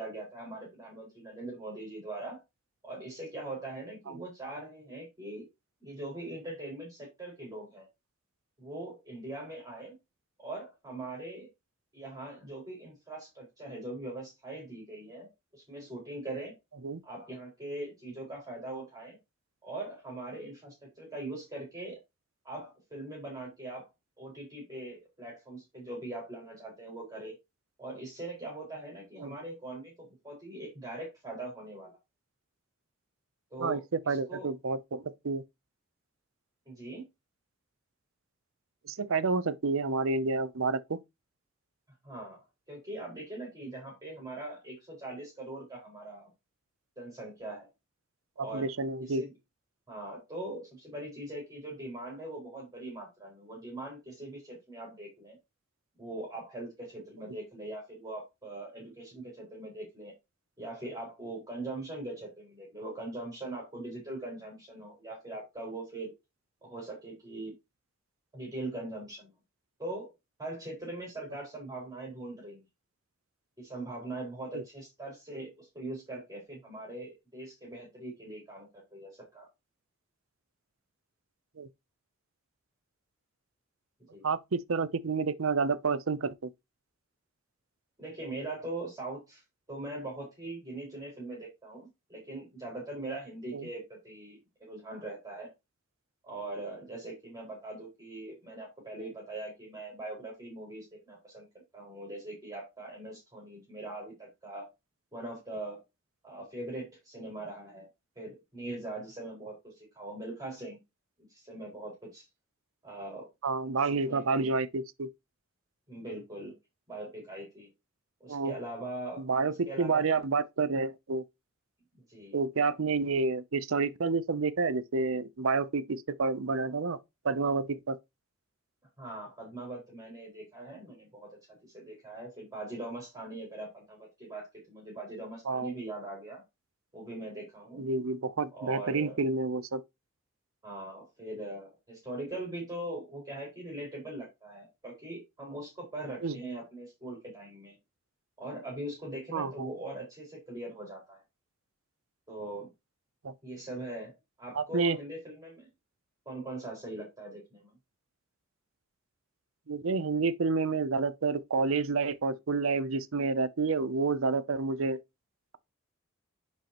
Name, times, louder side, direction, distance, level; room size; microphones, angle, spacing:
voice 1, 0.0-2.4 2.8-5.5 5.8-7.9 8.6-10.0 10.4-11.5 11.9-15.3 15.5-16.5 17.0-19.2 19.6-22.0 22.4-23.9 24.2-27.4 27.8-31.9 33.5-34.5 36.6-37.0 42.0-46.3 47.0-47.7 48.4-48.7 49.0-49.3 49.9-55.4 56.0-60.1 60.6-66.1 66.6-67.5 68.3-69.3 69.8-70.1 70.4-72.6 73.6-79.5 84.1-84.2 88.0-89.4 89.7-95.5 96.2-101.5 101.7-104.7 105.1-105.8 106.2-107.9 108.1-110.8 111.3-112.3 112.8-113.3 113.8-114.5 115.9-116.5 116.9-117.7 118.2-119.2 119.6-120.2 122.1-122.4 129.0-131.3 131.7-136.4 136.9-137.8 138.5-139.2 140.6-147.7 148.4-151.2 152.3-152.7 153.4-155.7 156.2-157.7, right 2 dB, 20° right, 5.1 m, -41 dB
voice 2, 34.1-35.4 38.9-41.0 48.4-49.2 74.5-74.6 81.6-81.7 84.2-86.5 93.5-93.7 113.4-115.1 118.3-118.5 119.2-121.2 122.3-127.0 127.2-128.0 135.5-135.7 137.8-139.8 146.2-146.4 149.3-149.7 153.2-153.3 154.5-155.0 159.7-165.0, right 4 dB, 85° right, 0.7 m, -29 dB
10.5 x 5.4 x 3.0 m
head